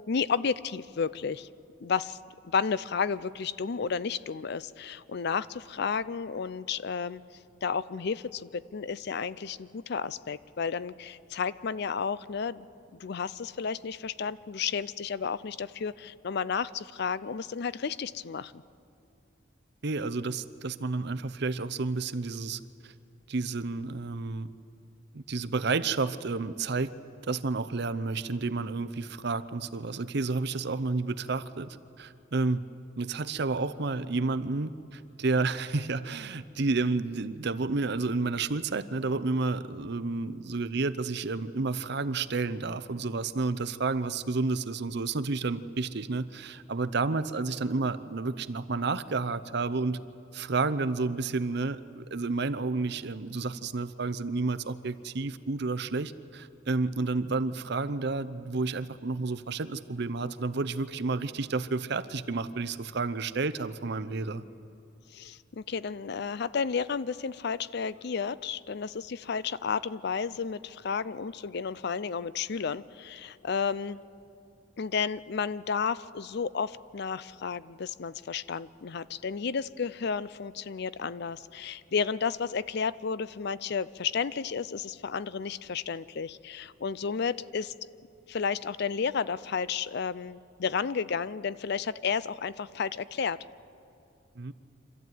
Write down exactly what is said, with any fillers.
Nie objektiv wirklich, was wann 'ne Frage wirklich dumm oder nicht dumm ist. Und nachzufragen und, ähm, da auch um Hilfe zu bitten, ist ja eigentlich 'n guter Aspekt, weil dann zeigt man ja auch, ne, du hast es vielleicht nicht verstanden, du schämst dich aber auch nicht dafür, noch mal nachzufragen, um es dann halt richtig zu machen. Ne, also, dass dass man dann einfach vielleicht auch so 'n bisschen dieses diesen ähm, diese Bereitschaft, ähm, zeigt, dass man auch lernen möchte, indem man irgendwie fragt und so was. Okay, so habe ich das auch noch nie betrachtet. Ähm, jetzt hatte ich aber auch mal jemanden, der ja, die, ähm d da wurde mir also, in meiner Schulzeit, ne, da wurde mir immer, ähm, suggeriert, dass ich, ähm, immer Fragen stellen darf und so was, ne, und dass Fragen was Gesundes ist und so. Ist natürlich dann richtig, ne? Aber damals, als ich dann immer, ne, wirklich noch mal nachgehakt habe und Fragen dann so 'n bisschen, ne also, in meinen Augen nicht, ähm du sagtest, ne, Fragen sind niemals objektiv, gut oder schlecht. Ähm, und dann waren Fragen da, wo ich einfach noch mal so Verständnisprobleme hatte. Und dann wurde ich wirklich immer richtig dafür fertiggemacht, wenn ich so Fragen gestellt habe von meinem Lehrer. Okay, dann, äh, hat dein Lehrer 'n bisschen falsch reagiert, denn das ist die falsche Art und Weise, mit Fragen umzugehen und vor allen Dingen auch mit Schülern. Ähm, denn man darf so oft nachfragen, bis man's verstanden hat, denn jedes Gehirn funktioniert anders. Während das, was erklärt wurde, für manche verständlich ist, ist es für andere nicht verständlich. Und somit ist vielleicht auch dein Lehrer da falsch, ähm, rangegangen, denn vielleicht hat er es auch einfach falsch erklärt. Mhm.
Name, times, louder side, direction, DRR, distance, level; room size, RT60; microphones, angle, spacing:
voice 1, 0.1-1.5 1.8-2.2 2.4-7.2 7.6-12.7 12.9-18.5 65.1-74.0 74.8-87.7 88.3-93.4, left 6 dB, 60° left, 18 dB, 0.5 m, -32 dB
voice 2, 19.8-22.9 23.3-24.5 25.1-26.9 27.3-32.6 33.0-50.0 50.3-64.4 94.4-94.5, right 3 dB, 60° right, 14 dB, 0.7 m, -31 dB
26.0 x 14.0 x 9.4 m, 2.6 s
head